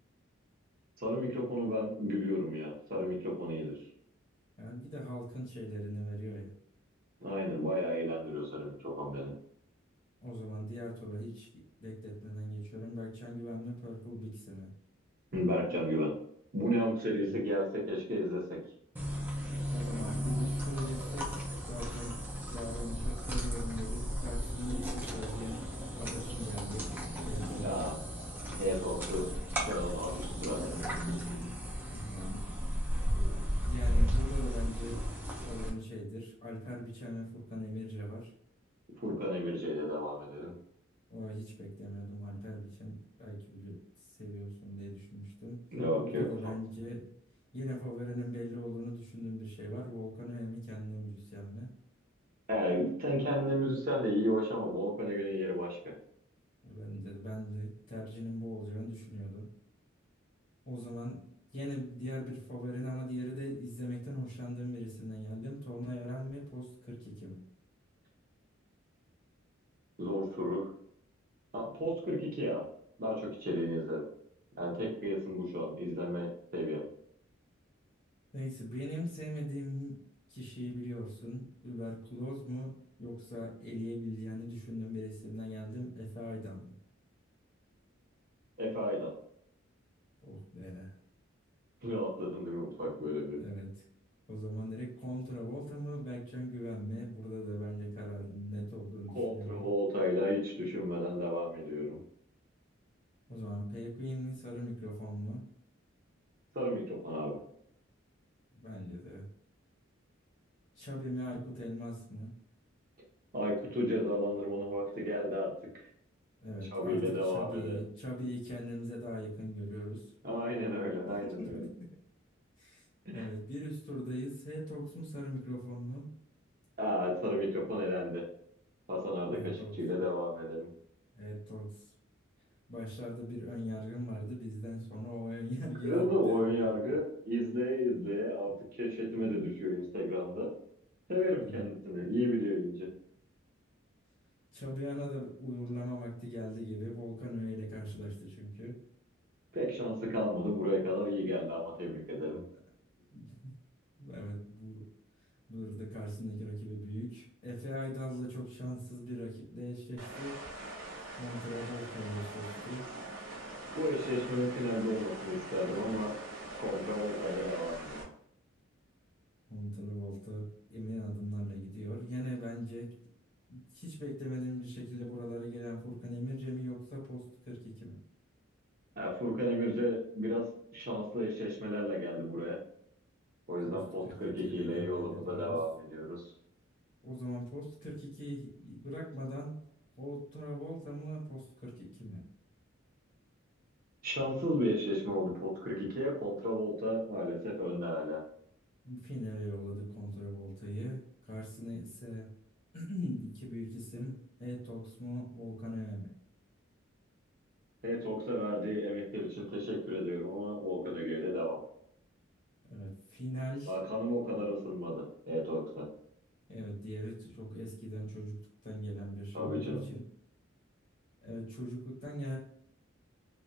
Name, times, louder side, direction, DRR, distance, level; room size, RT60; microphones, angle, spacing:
voice 1, 1.0-3.7 7.2-9.3 15.3-16.1 16.5-18.6 27.6-27.9 28.6-29.3 29.5-30.6 39.0-40.5 45.7-46.5 52.5-55.9 70.0-70.7 71.5-72.6 73.0-74.0 74.6-76.9 88.6-89.1 91.8-93.4 99.1-102.0 106.5-107.4 113.3-115.9 116.7-117.8 120.2-121.7 123.0-123.3 126.8-128.2 128.9-130.7 135.8-140.5 141.1-142.9 149.5-152.4 163.7-166.1 166.6-168.1 179.0-180.5 180.7-182.6 183.5-186.3 194.0-198.2 207.8-211.6 213.7-215.9 219.3-219.9, equal, 45° right, -2 dB, 1.1 m, -33 dB
voice 2, 4.6-6.5 10.2-11.5 11.8-14.7 17.3-17.4 19.7-25.7 26.0-26.9 27.2-27.7 31.9-32.5 33.6-35.1 35.4-38.3 41.1-43.8 44.2-45.6 46.0-47.1 47.5-51.7 56.6-59.5 60.7-61.3 61.5-67.4 78.3-80.0 80.3-86.7 90.2-90.9 93.4-93.7 94.3-99.7 103.3-105.4 108.5-109.3 110.7-112.3 116.4-120.1 121.1-121.9 122.6-122.8 123.1-126.1 129.3-129.7 131.1-131.7 132.7-136.5 141.4-141.7 144.5-148.8 151.6-151.7 152.1-152.2 153.1-153.5 154.0-154.8 155.5-160.3 161.2-162.9 169.5-173.0 173.5-178.0 183.6-183.8 184.0-184.1 184.4-185.6 187.0-189.6 190.0-192.2 198.8-202.3 202.7-206.1 212.7-213.7 216.5-220.0 221.2-222.4, equal, 40° left, -4 dB, 1.2 m, -41 dB
sound 1, 18.9-35.7, equal, 10° right, 0.6 m, -34 dB
sound 2, 160.0-168.0, right 2 dB, 80° right, 1.0 m, -44 dB
3.2 x 2.5 x 2.6 m, 0.68 s
head